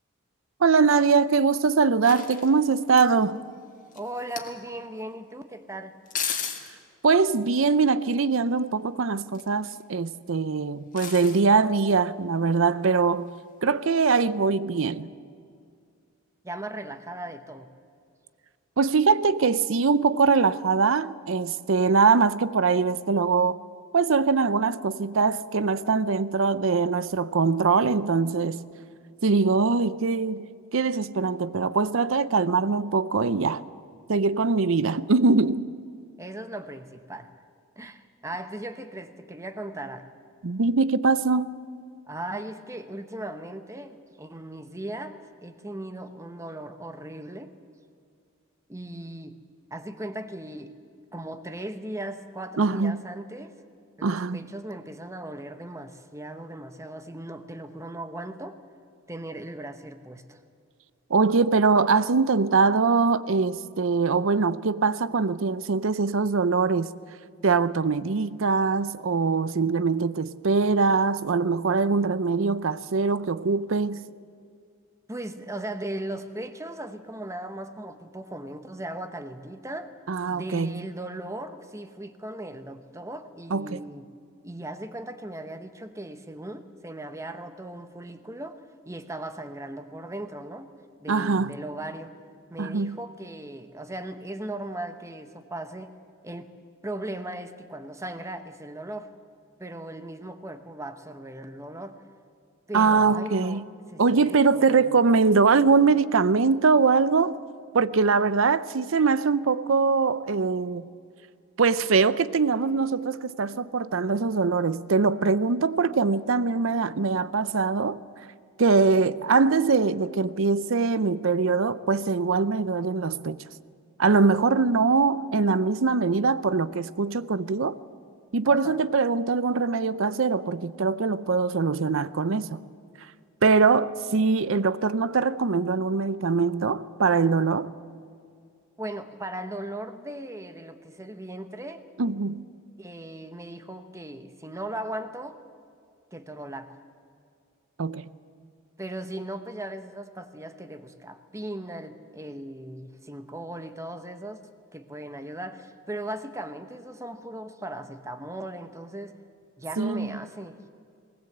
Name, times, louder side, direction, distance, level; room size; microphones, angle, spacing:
voice 1, 0.6-3.4 7.0-13.3 13.6-15.1 18.8-23.6 23.9-28.7 29.2-33.6 34.1-35.7 40.4-41.5 52.6-53.0 54.0-54.4 61.1-66.9 67.4-74.0 80.1-80.7 83.5-83.8 91.1-91.5 92.6-93.0 102.7-103.6 104.0-107.4 107.7-110.9 111.6-118.0 118.6-123.4 124.0-127.8 128.3-132.6 133.4-137.7 142.0-142.4 147.8-148.1 159.8-160.1, right 4 dB, 70° right, 0.6 m, -22 dB
sound 1, 2.0-3.1 3.9-4.6 6.1-6.7 9.1-9.7 10.9-11.4 13.0-13.1, left 7 dB, 40° left, 2.0 m, -34 dB
voice 2, 3.9-6.0 16.4-17.7 36.2-37.3 37.8-40.1 42.1-47.5 48.7-49.4 49.7-50.7 51.1-53.5 54.0-58.6 59.1-60.4 75.1-79.9 80.3-84.1 84.4-88.6 88.9-90.7 91.0-92.1 92.5-95.9 96.2-96.5 96.8-99.1 99.6-102.0 102.7-103.6 103.9-105.0 128.4-128.8 138.8-141.8 142.8-145.4 146.1-146.8 148.8-159.2 159.6-160.6, right 1 dB, 15° right, 1.0 m, -38 dB
20.0 x 19.5 x 8.0 m
head